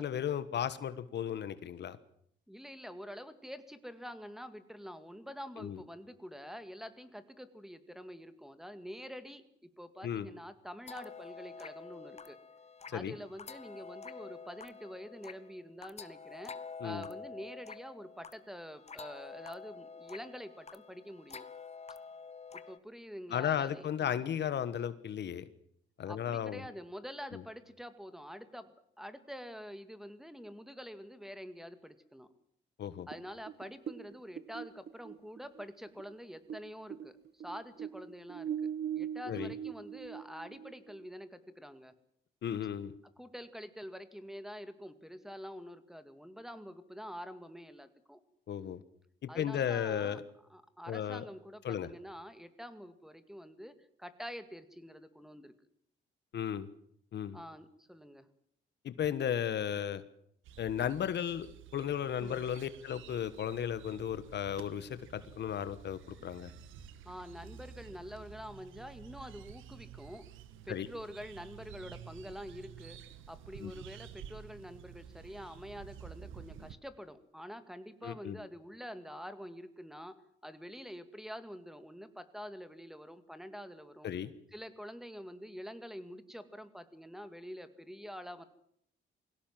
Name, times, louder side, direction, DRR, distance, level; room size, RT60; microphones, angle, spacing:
voice 1, 0.0-2.0 5.6-5.8 10.0-10.3 12.9-13.1 16.8-17.0 23.3-25.4 26.0-26.6 27.3-27.4 32.8-33.1 39.3-39.5 42.4-42.9 48.5-48.8 49.2-50.2 50.9-51.2 51.6-51.9 56.3-56.7 57.1-57.4 58.8-60.0 60.6-61.5 61.7-66.5 70.7-70.9 73.6-73.7 78.0-78.4 84.0-84.3, left 9 dB, 60° left, 14 dB, 1.3 m, -35 dB
voice 2, 2.5-9.4 9.8-12.4 12.9-16.5 16.8-21.5 22.7-24.3 26.0-32.3 33.1-38.5 38.9-41.9 43.2-48.2 49.3-50.2 50.5-55.5 57.3-58.3 62.2-62.4 67.1-70.2 70.7-73.0 73.3-84.1 84.5-88.4, equal, ahead, 11 dB, 2.1 m, -47 dB
sound 1, 10.9-22.8, left 5 dB, 35° left, 1.2 m, -48 dB
sound 2, 33.1-36.6 36.9-41.0, right 9 dB, 55° right, 1.5 m, -40 dB
Birds and Ambiance at La Cruz plaza, 60.4-76.8, right 8 dB, 90° right, 1.5 m, -51 dB
21.5 x 17.5 x 7.6 m, 0.71 s
cardioid pair, 90°, 20 cm